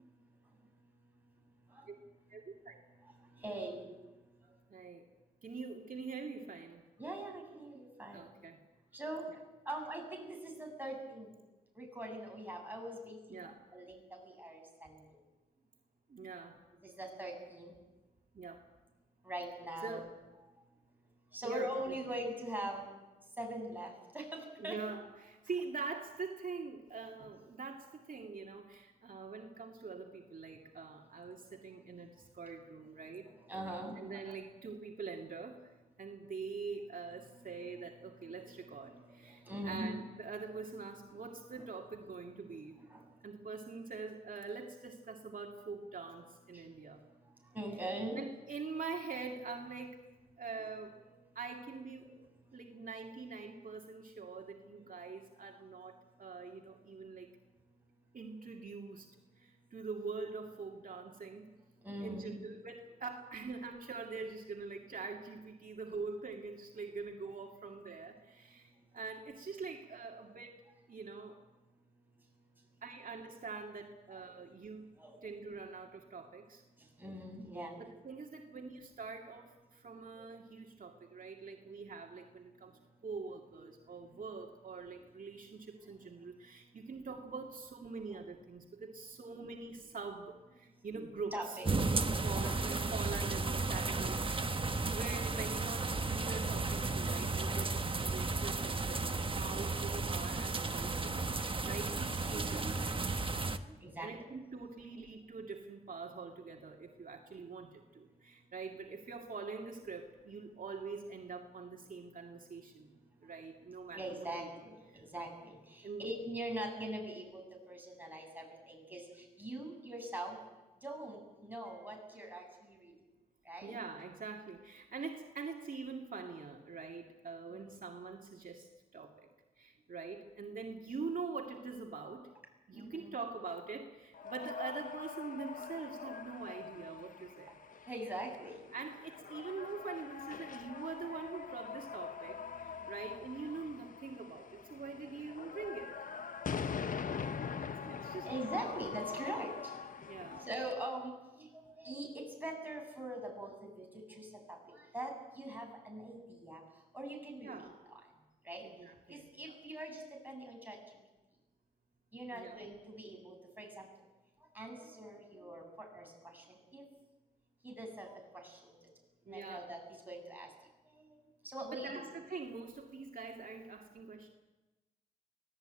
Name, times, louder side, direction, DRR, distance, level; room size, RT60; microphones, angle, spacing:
voice 1, 2.3-2.8 4.7-5.1 5.4-6.9 8.1-8.6 13.3-13.6 16.1-16.6 18.3-18.6 19.8-20.1 21.4-21.9 24.6-33.3 34.0-35.7 36.0-42.7 43.2-47.0 48.1-50.0 50.4-50.9 51.3-52.1 52.5-57.3 58.1-61.5 62.0-70.6 70.9-71.4 72.8-74.9 75.2-76.6 77.8-91.6 92.2-94.5 94.9-103.4 104.0-114.5 114.9-115.0 115.8-116.0 123.6-129.3 129.6-132.3 132.7-137.6 138.7-146.0 147.6-148.3 148.6-148.8 150.1-150.5 157.4-157.8 158.6-159.5 162.3-162.6 169.3-169.7 171.6-174.3, right 4 dB, 60° right, 1 dB, 2.3 m, -44 dB
voice 2, 3.4-3.8 7.0-8.2 8.9-9.2 9.7-11.3 11.8-15.0 16.8-17.7 19.2-20.0 21.3-22.8 23.4-24.8 33.5-34.2 37.2-39.9 41.5-41.7 42.8-43.0 47.5-48.2 52.0-52.2 61.8-62.3 64.9-65.0 74.1-74.3 75.0-75.2 77.0-77.7 83.5-83.7 90.9-91.0 91.3-91.7 92.0-92.3 101.3-101.4 102.3-102.7 103.6-104.1 113.9-117.4 117.7-120.4 120.8-122.9 123.5-123.7 127.5-127.8 132.7-133.2 137.9-138.6 148.2-149.7 150.4-154.3 154.7-156.6 156.9-157.7 158.4-158.6 159.1-160.8 162.1-163.9 164.5-166.8 167.6-168.1 168.4-168.6 169.3-170.5 171.1-171.2 171.4-172.1, right 1 dB, 10° right, 1 dB, 7.8 m, -43 dB
sound 1, 91.6-103.6, right 3 dB, 35° right, 1.4 m, -34 dB
sound 2, 134.1-150.7, left 6 dB, 60° left, 0.8 m, -43 dB
24.0 x 18.0 x 9.0 m, 1.1 s
cardioid pair, 80°, 16 cm